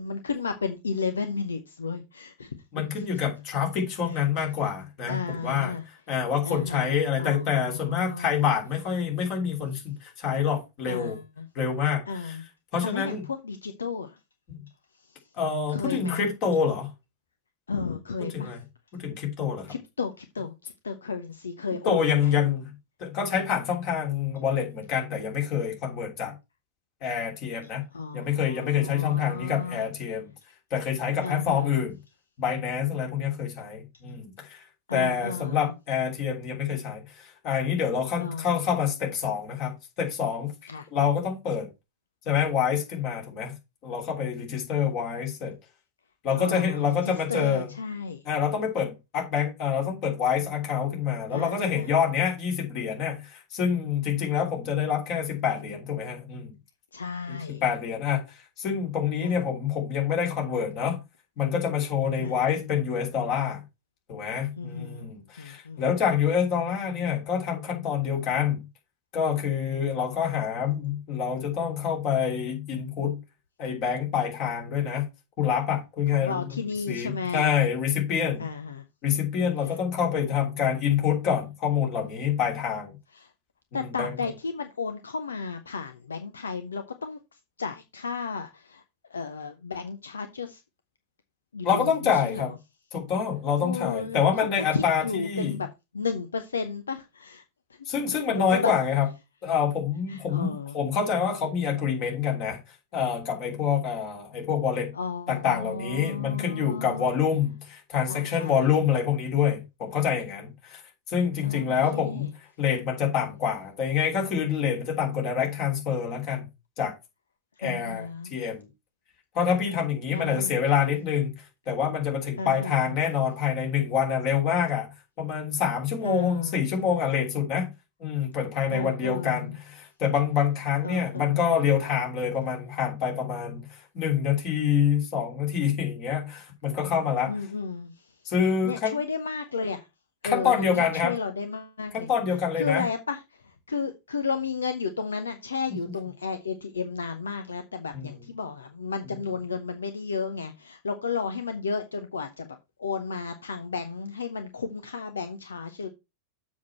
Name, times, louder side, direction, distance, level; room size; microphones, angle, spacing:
voice 1, 0.0-3.0 4.0-4.2 5.1-5.9 6.4-8.3 10.9-11.5 12.1-12.4 12.8-14.2 14.9-15.2 15.7-16.3 17.7-18.5 19.7-22.4 27.9-29.9 31.2-31.9 34.9-35.7 38.2-38.6 40.7-40.9 46.3-48.2 51.3-52.0 56.9-57.6 59.2-59.4 62.2-62.5 64.6-65.1 65.4-65.8 76.1-77.7 78.4-78.8 79.6-79.8 83.1-83.3 83.7-87.2 87.6-88.8 89.1-90.6 91.5-92.4 93.6-94.2 94.6-95.7 95.9-97.4 97.7-97.8 98.4-98.7 100.1-100.8 104.9-107.1 108.1-108.7 111.4-112.3 117.6-118.3 120.1-120.6 122.4-123.0 126.0-126.6 128.7-129.6 130.8-131.4 137.2-138.2 138.6-139.9 140.2-142.1 142.6-155.9, left 5 dB, 70° left, 0.7 m, -33 dB
voice 2, 2.7-5.7 6.1-11.2 11.5-12.4 12.7-13.2 14.5-14.6 15.4-16.9 18.3-18.6 18.9-19.7 21.8-22.6 23.0-26.3 27.0-27.8 28.1-30.3 30.7-31.9 32.4-34.6 34.9-40.5 40.9-41.7 42.2-43.5 43.8-45.5 46.2-47.7 48.2-56.5 57.3-61.0 61.4-63.6 64.1-68.7 69.1-73.2 73.6-75.1 75.4-76.4 76.9-78.5 79.0-83.0 83.7-84.1 91.6-92.5 92.9-95.5 97.9-99.1 99.4-102.6 102.9-104.9 105.3-112.3 112.6-116.5 116.8-116.9 117.6-118.6 119.3-127.7 128.0-137.3 138.2-138.9 140.2-141.1 141.9-142.8 147.9-148.1, left 7 dB, 40° left, 3.2 m, -26 dB
7.3 x 6.2 x 4.4 m
figure-of-eight pair, 90°, 0 cm